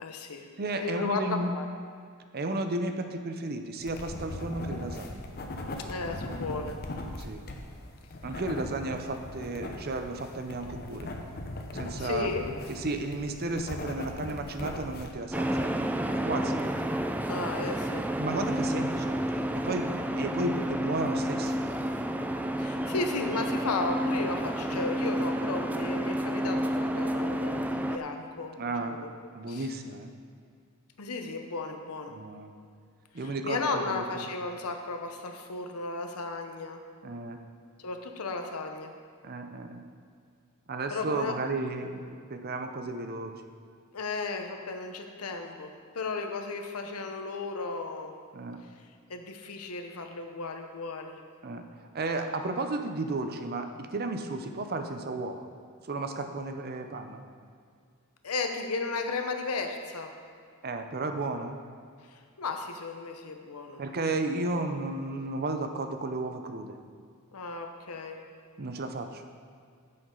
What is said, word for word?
Eh sì, E è uno dei guarda un po'. è uno dei miei piatti preferiti, sia pasta al forno che lasagne. Eh, son buone. Sì. Anche io le lasagne le ho fatte, cioè le ho fatte mie anche pure. Senza. Sì? Che sì, il mistero è sempre nella carne macinata non metti la salsa. E qua si mette. Ah, eh sì. Ma guarda che semplice. E poi, e poi è buono lo stesso. Sì, sì, ma si fa, pure io lo faccio, cioè io no, però mi, mi è capitato di farlo bianco, diciamo. Ah, buonissimo, eh? Sì, sì, è buono, è buono. Io mi Mia ricordo. nonna faceva un sacco la pasta al forno, la lasagna, Eh, soprattutto la lasagna. eh, eh. Però Adesso però, magari prepariamo cose veloci. eh, vabbè, non c'è tempo. Però le cose che facevano loro Eh. è difficile rifarle uguali, uguali. Eh. Eh, a proposito di dolci, ma il tiramisù si può fare senza uovo? Solo mascarpone e panna? Eh, ti viene una crema diversa. Eh, però è buono. Ma sì, secondo me sì, è buono. Perché io non, non vado d'accordo con le uova crude. Ah, ok. Non ce la faccio.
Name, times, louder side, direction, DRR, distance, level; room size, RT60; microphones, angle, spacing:
voice 1, 0.0-0.5 0.8-1.7 5.8-6.8 12.0-12.4 17.3-18.1 22.6-29.1 29.5-29.7 31.0-32.1 33.2-36.8 37.8-38.9 40.9-41.3 43.9-45.7 45.9-48.1 49.1-51.2 58.2-60.1 62.1-63.8 67.3-68.2, left 3 dB, 90° left, 5 dB, 0.9 m, -34 dB
voice 2, 0.6-1.5 2.3-5.3 7.2-7.4 8.2-11.1 11.7-12.3 12.7-15.7 16.2-16.8 18.2-19.2 19.5-19.9 20.2-21.6 28.6-29.0 29.3-30.1 32.1-32.5 33.1-34.3 37.0-37.4 39.2-39.8 40.7-43.3 48.3-48.6 51.4-51.6 51.9-55.5 55.8-57.2 60.6-61.6 63.8-66.8 68.6-69.3, right 2 dB, 45° right, 7 dB, 0.6 m, -33 dB
sound 1, 3.8-15.1, left 1 dB, 45° left, 0.8 m, -39 dB
sound 2, 15.3-28.0, right 1 dB, 5° right, 0.3 m, -30 dB
9.6 x 7.7 x 3.9 m, 2.2 s
head